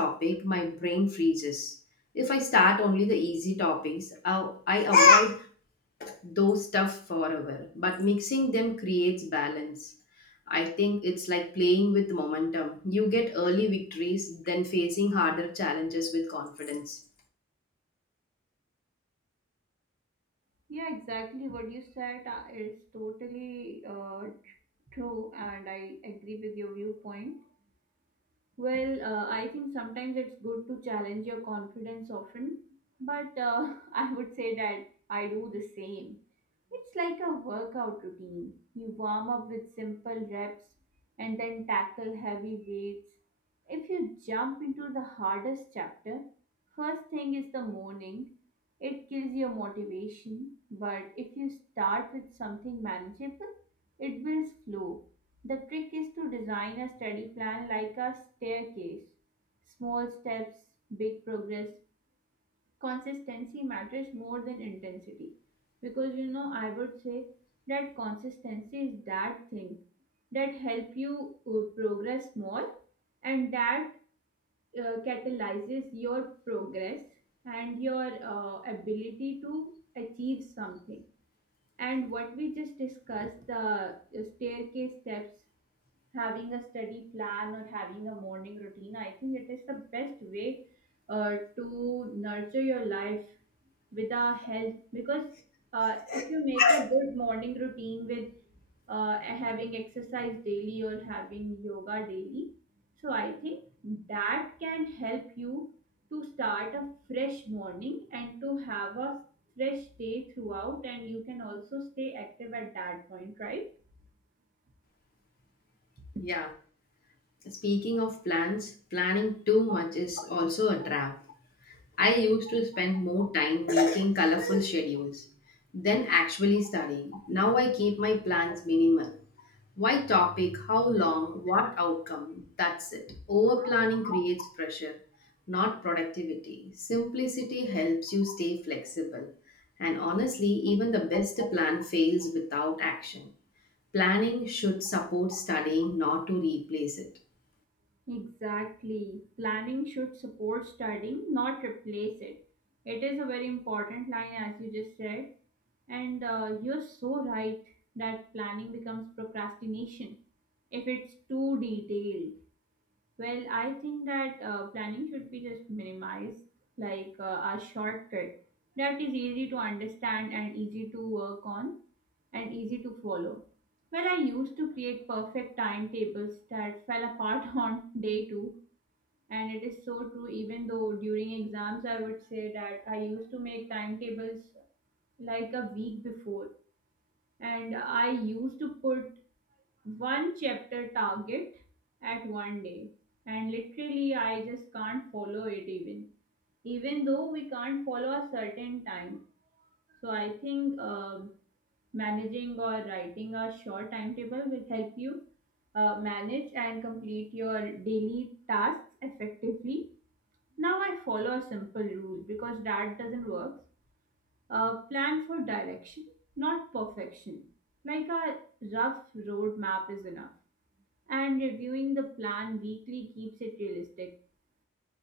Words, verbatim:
topic, my brain freezes. If I start only the easy topics, I I avoid those stuff forever. But mixing them creates balance. I think it's like playing with momentum. You get early victories, then facing harder challenges with confidence. Yeah, exactly what you said uh, is totally uh, tr- true, and I agree with your viewpoint. Well, uh, I think sometimes it's good to challenge your confidence often, but uh, I would say that I do the same. It's like a workout routine. You warm up with simple reps and then tackle heavy weights. If you jump into the hardest chapter, first thing is the morning, it kills your motivation. But if you start with something manageable, it builds flow. The trick is to design a study plan like a staircase. Small steps, big progress. Consistency matters more than intensity, because you know I would say that consistency is that thing that help you uh, progress more, and that uh, catalyzes your progress and your uh, ability to achieve something. And what we just discussed, the uh, staircase steps, having a study plan or having a morning routine, I think it is the best way uh, to nurture your life with a health. Because uh, if you make a good morning routine with uh, having exercise daily or having yoga daily, so I think that can help you to start a fresh morning and to have a fresh day throughout, and you can also stay active at that point, right? Yeah. Speaking of plans, planning too much is also a trap. I used to spend more time making colorful schedules than actually studying. Now I keep my plans minimal. Why topic, how long, what outcome? That's it. Over planning creates pressure, not productivity. Simplicity helps you stay flexible. And honestly, even the best plan fails without action. Planning should support studying, not to replace it. Exactly. Planning should support studying, not replace it. It is a very important line, as you just said. And uh, you're so right that planning becomes procrastination if it's too detailed. Well, I think that uh, planning should be just minimized, like uh, a shortcut that is easy to understand and easy to work on and easy to follow. Well, I used to create perfect timetables that fell apart on day two, and it is so true. Even though during exams, I would say that I used to make timetables like a week before, and I used to put one chapter target at one day, and literally I just can't follow it, even even though we can't follow a certain time. So I think um, managing or writing a short timetable will help you uh, manage and complete your daily tasks effectively. Now I follow a simple rule because that doesn't work. Uh, plan for direction, not perfection. Like a rough road map is enough, and reviewing the plan weekly keeps it realistic.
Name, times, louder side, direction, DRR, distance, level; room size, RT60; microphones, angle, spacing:
voice 1, 0.0-1.7 2.1-5.4 6.0-9.8 10.5-17.0 96.1-96.2 96.6-96.8 116.2-116.5 117.6-121.2 122.0-125.2 125.7-129.2 129.8-133.0 133.3-135.0 135.5-139.3 139.8-143.3 143.9-147.1, left 3 dB, 50° left, 3 dB, 0.6 m, -27 dB
voice 2, 20.7-24.5 24.9-27.4 28.6-32.6 33.0-34.8 35.1-36.2 36.7-40.5 41.2-43.0 43.7-46.3 46.8-48.3 48.8-53.5 54.0-55.0 55.4-59.0 59.8-60.5 60.9-61.7 62.8-65.3 65.8-67.3 67.7-69.8 70.3-72.7 73.2-73.9 74.7-77.0 77.4-81.0 81.8-85.3 86.1-90.6 91.1-93.2 93.9-95.3 95.7-98.3 98.9-102.5 103.0-105.6 106.1-109.2 109.6-113.7 119.7-119.8 120.8-120.9 122.7-122.8 133.6-133.7 148.1-152.4 152.9-155.3 155.9-157.6 158.0-160.1 160.7-162.3 163.2-166.3 166.8-168.3 168.8-171.7 172.3-173.4 173.9-178.5 179.3-184.4 185.2-186.5 187.4-189.1 189.8-191.5 192.0-192.9 193.3-196.1 196.6-199.2 200.0-201.3 201.9-205.2 205.7-209.8 210.6-213.5 214.5-216.0 216.4-217.5 217.8-220.3 221.1-224.1, right 2 dB, 45° right, 6 dB, 0.5 m, -34 dB
4.9 x 2.3 x 2.7 m, 0.41 s
head